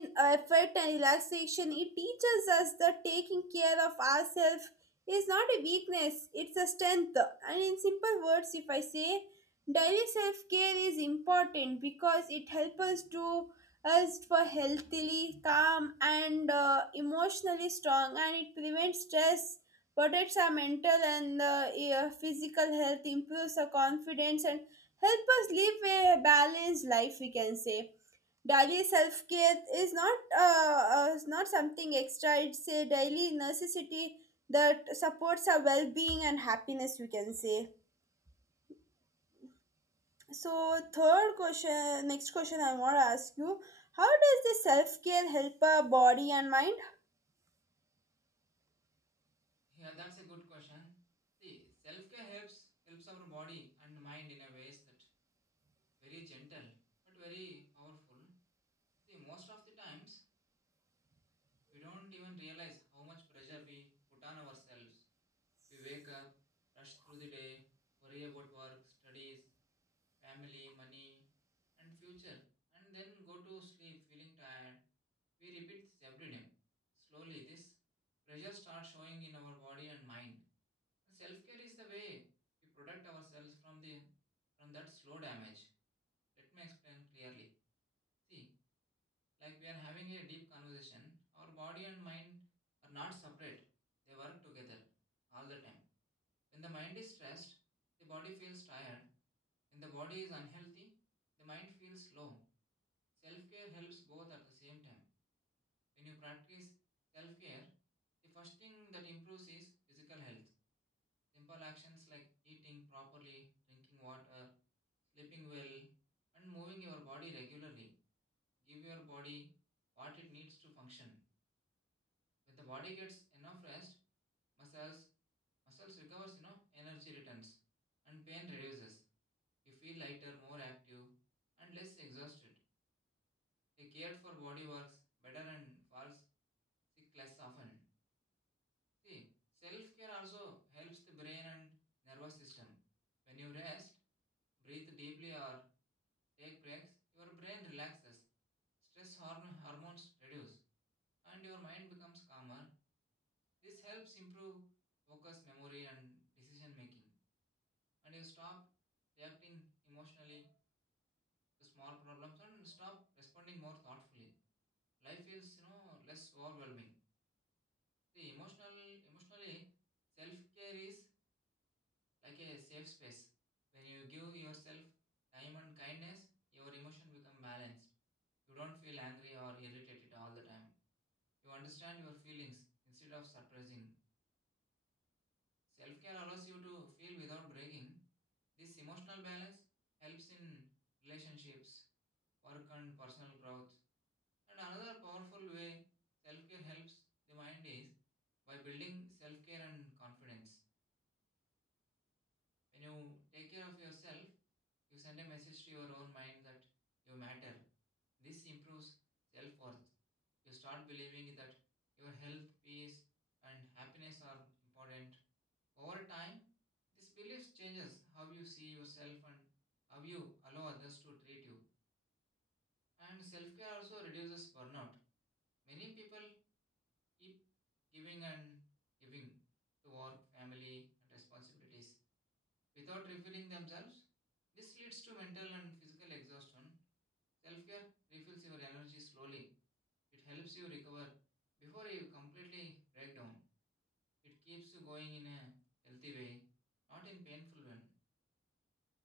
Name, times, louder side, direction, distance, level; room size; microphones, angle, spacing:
voice 1, 0.0-4.7 5.1-9.2 9.7-13.4 13.8-19.4 20.0-24.6 25.0-27.9 28.4-34.1 34.5-37.7 40.3-46.9, right 2 dB, 15° right, 0.4 m, -31 dB
voice 2, 49.7-50.9 51.4-55.1 56.0-56.7 57.0-58.3 59.1-60.2 61.7-65.0 65.7-66.3 66.7-67.6 68.0-69.5 70.2-71.2 71.8-72.4 72.7-74.8 75.4-76.5 77.0-77.7 78.3-80.4 81.1-82.2 82.6-84.1 84.6-85.7 86.4-87.5 88.3-88.5 89.4-92.4 92.8-93.6 94.1-94.8 95.3-95.8 96.5-97.6 98.0-99.1 99.7-100.9 101.4-102.4 103.2-105.0 106.0-106.7 107.1-107.7 108.2-110.4 111.3-114.5 115.1-115.9 116.3-117.9 118.6-119.5 120.0-121.2 122.5-123.9 124.6-125.1 125.6-127.6 128.0-129.0 129.6-131.1 131.6-132.5 133.8-136.2 137.0-137.8 139.0-139.3 139.5-141.7 142.0-142.7 143.3-143.9 144.6-145.6 146.4-148.2 148.9-150.6 151.2-152.7 153.6-154.6 155.1-157.1 158.0-158.6 159.2-160.5 161.6-164.3 165.0-166.9 168.1-169.7 170.2-171.1 172.2-173.3 173.7-174.9 175.3-176.3 176.5-177.9 178.5-180.7 181.4-183.9 185.7-188.0 188.6-189.6 190.0-190.7 191.0-191.8 192.4-193.8 194.5-195.8 196.2-197.0 197.3-197.9 198.5-200.6 202.7-204.3 204.9-206.6 207.0-207.6 208.2-208.9 209.3-209.8 210.4-211.5 212.0-213.0 213.4-215.2 215.8-216.4 216.9-219.4 219.9-221.6 223.0-225.0 225.6-226.3 227.2-227.4 227.9-228.6 229.0-229.3 229.8-231.9 232.7-234.0 234.5-236.7 237.4-239.5 240.1-241.1 241.6-243.4 244.2-245.5 245.8-246.4 246.9-247.9, equal, 35° right, 5.0 m, -55 dB
8.9 x 7.3 x 3.1 m
head